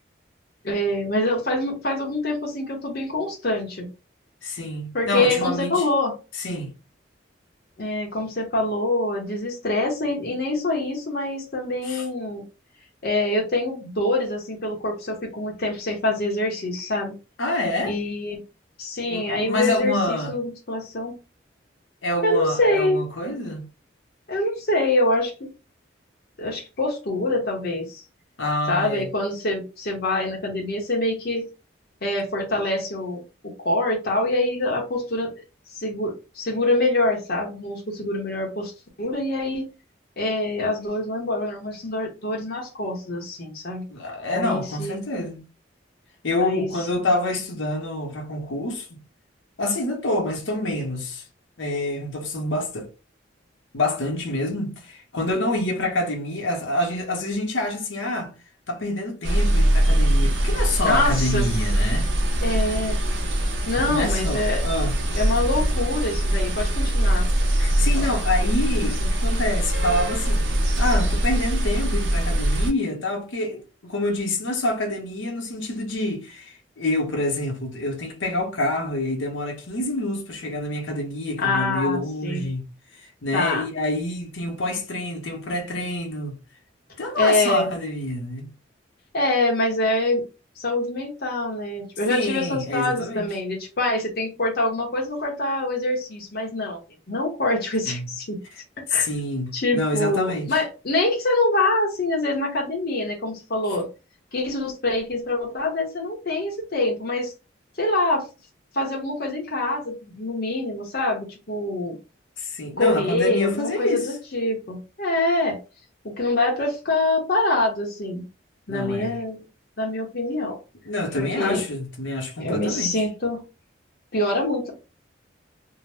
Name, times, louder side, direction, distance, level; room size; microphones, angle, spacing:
voice 1, 0.6-3.9 4.9-6.1 7.8-12.4 13.0-17.1 17.8-18.4 18.8-21.1 22.2-23.0 24.3-25.3 26.4-28.0 28.7-31.5 32.0-33.2 33.6-35.3 35.7-38.7 39.0-39.7 40.2-43.8 44.3-44.9 46.4-46.7 47.0-47.1 60.8-61.4 62.4-63.0 63.7-64.6 65.1-67.3 67.9-68.1 69.0-69.1 81.4-82.4 83.3-83.6 87.2-87.7 89.1-90.2 90.6-96.8 97.1-98.4 98.9-99.1 99.5-103.9 104.3-107.3 107.8-108.3 108.7-112.0 112.8-115.6 116.0-118.2 118.7-119.4 119.8-120.6 121.2-121.6 122.4-123.4 124.1-124.7, left 2 dB, 50° left, 0.7 m, -25 dB
voice 2, 4.4-5.8 6.4-6.7 11.9-12.0 17.4-17.9 19.1-20.4 22.0-23.6 28.4-29.1 43.9-45.5 46.2-49.0 49.6-51.2 51.6-52.9 53.7-58.3 58.7-62.1 63.7-65.0 67.6-70.5 70.8-82.6 83.0-86.4 87.0-88.5 92.1-93.3 97.9-98.1 98.9-100.6 103.7-103.8 112.4-114.1 118.7-119.1 120.9-123.0, left 1 dB, 80° left, 0.8 m, -27 dB
sound 1, 59.2-72.7, right 1 dB, 65° right, 0.6 m, -22 dB
2.6 x 2.1 x 3.2 m
head